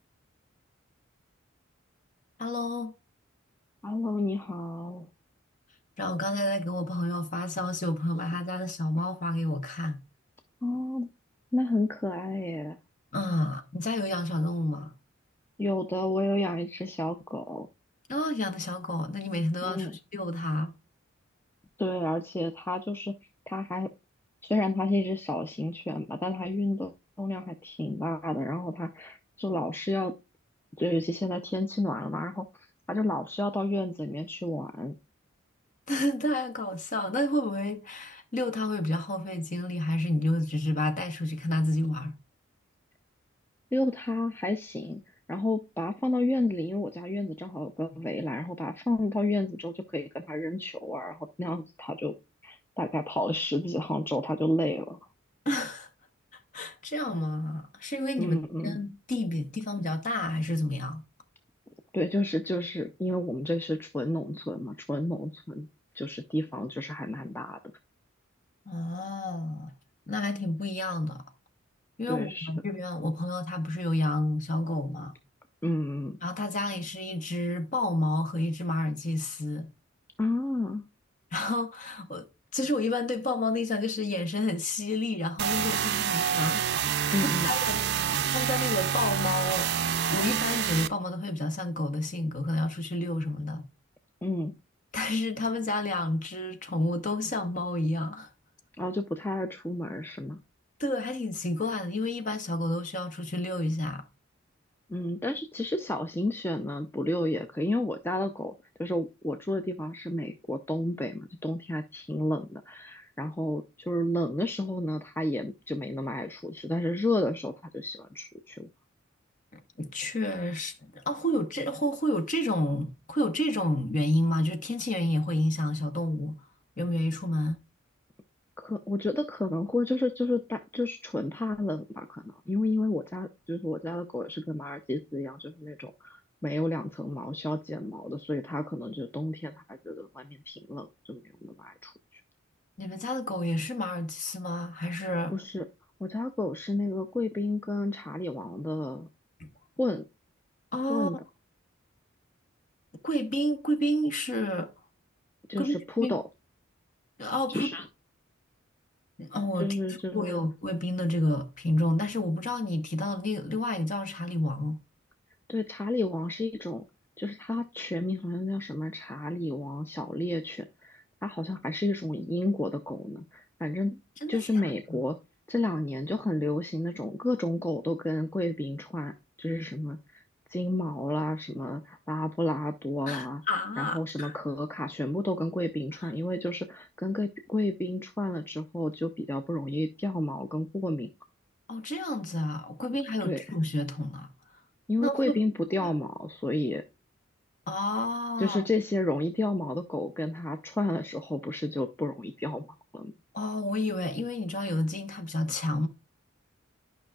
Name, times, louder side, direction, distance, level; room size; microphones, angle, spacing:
voice 1, 2.4-2.9 6.0-10.0 13.1-14.9 18.1-19.9 20.1-20.7 35.9-42.2 55.5-55.9 56.5-58.4 58.6-61.0 68.7-69.7 70.1-71.2 72.0-75.1 76.2-79.7 81.3-82.2 82.5-86.7 87.1-89.7 90.1-93.7 94.9-98.3 100.8-104.1 119.5-126.4 126.8-127.6 142.8-145.3 149.4-149.5 150.7-151.1 153.0-154.7 155.6-156.1 157.2-157.7 159.2-164.8 174.2-175.0 183.1-184.4 191.7-194.3 195.0-195.4 195.7-195.9 197.7-198.6 203.3-205.9, left 1 dB, 40° left, 0.9 m, -30 dB
voice 2, 3.8-5.1 10.6-11.1 11.5-12.8 15.6-17.7 19.6-20.0 21.8-23.1 23.5-23.9 24.4-26.9 27.2-30.1 30.8-34.9 43.7-45.0 45.3-52.2 52.4-55.0 58.2-58.8 61.9-65.7 65.9-67.6 72.1-72.5 75.6-76.2 80.2-80.8 87.1-87.5 94.2-94.5 98.8-100.4 104.9-108.5 108.8-118.7 128.6-142.2 145.3-145.6 146.0-149.1 149.8-150.0 150.9-151.2 155.5-156.2 157.5-157.8 159.6-160.4 165.5-166.8 167.2-174.0 174.3-175.2 175.5-179.1 179.4-180.2 180.5-183.4 183.8-191.1 193.2-193.4 194.9-196.8 198.4-202.7 202.9-203.1, left 1 dB, 10° left, 0.4 m, -31 dB
sound 1, 85.4-90.9, right 8 dB, 55° right, 0.4 m, -27 dB
11.5 x 5.5 x 2.3 m
head